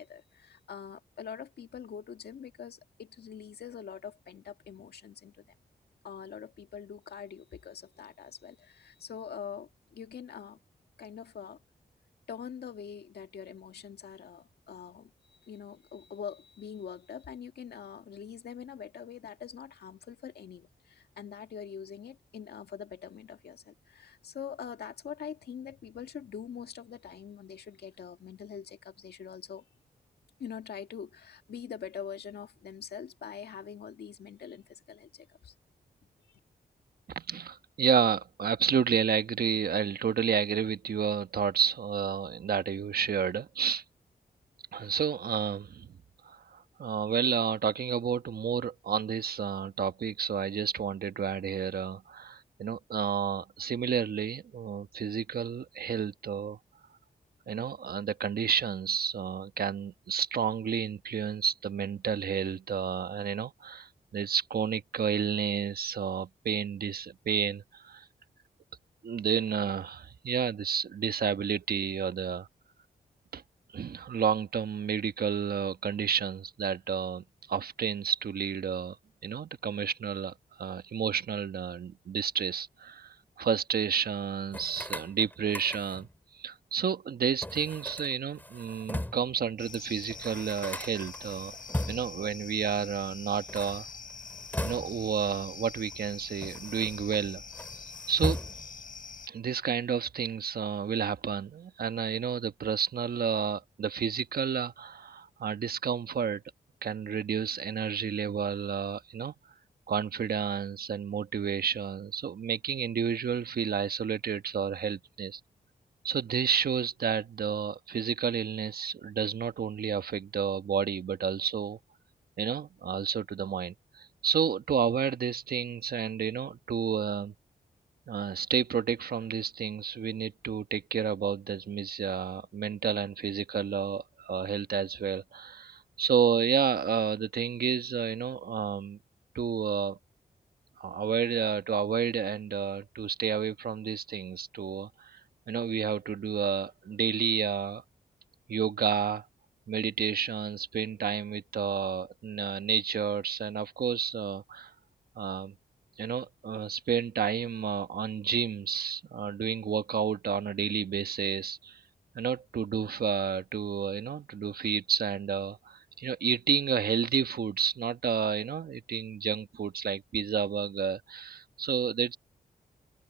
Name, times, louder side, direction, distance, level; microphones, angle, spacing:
voice 1, 0.0-5.5 6.0-10.6 11.0-11.6 12.3-15.1 15.4-29.6 30.4-35.5, left 7 dB, 80° left, 1.9 m, -44 dB
voice 2, 37.1-43.8 44.7-45.9 46.2-56.6 57.5-68.1 69.0-72.5 73.3-73.4 73.7-79.0 79.2-86.1 86.3-91.5 91.9-93.9 94.6-97.4 98.1-98.5 99.3-106.4 106.8-109.3 109.9-115.4 116.0-121.8 122.4-127.3 128.1-139.0 139.3-140.0 140.8-145.2 145.5-147.8 148.5-149.3 149.7-154.7 155.2-155.5 156.0-161.8 162.1-172.2, right 7 dB, 70° right, 1.2 m, -30 dB
sound 1, 84.5-86.1 87.4-89.4 89.7-89.8 90.0-92.3 93.3-95.2 95.9-97.2 97.5-98.9, left 1 dB, 10° left, 2.4 m, -38 dB
sound 2, 89.6-99.3, left 5 dB, 55° left, 7.9 m, -45 dB
cardioid pair, 85°, 16 cm